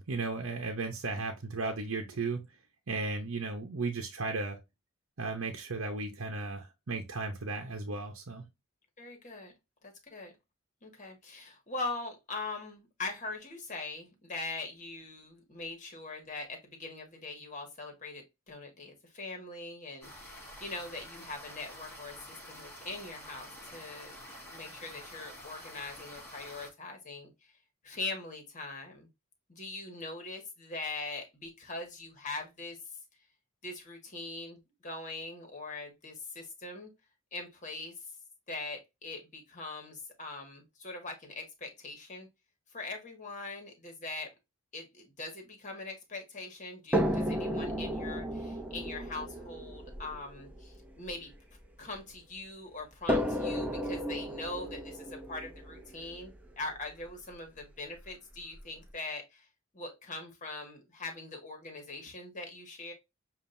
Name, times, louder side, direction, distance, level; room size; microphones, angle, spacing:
voice 1, 0.0-2.4 2.9-4.6 5.2-8.4, right 3 dB, 75° right, 0.8 m, -35 dB
voice 2, 9.0-9.5 9.8-10.3 10.8-24.2 24.5-27.5 27.8-29.1 29.5-32.8 33.6-36.9 37.3-37.9 38.5-42.3 42.7-44.3 44.7-51.3 51.8-59.5 59.7-62.9, left 3 dB, 35° left, 1.5 m, -42 dB
sound 1, 20.0-26.7, equal, 10° left, 1.2 m, -48 dB
sound 2, 46.9-52.1 53.1-57.0 58.0-58.1 58.5-58.6, equal, 5° right, 0.6 m, -34 dB
7.2 x 2.6 x 2.6 m
head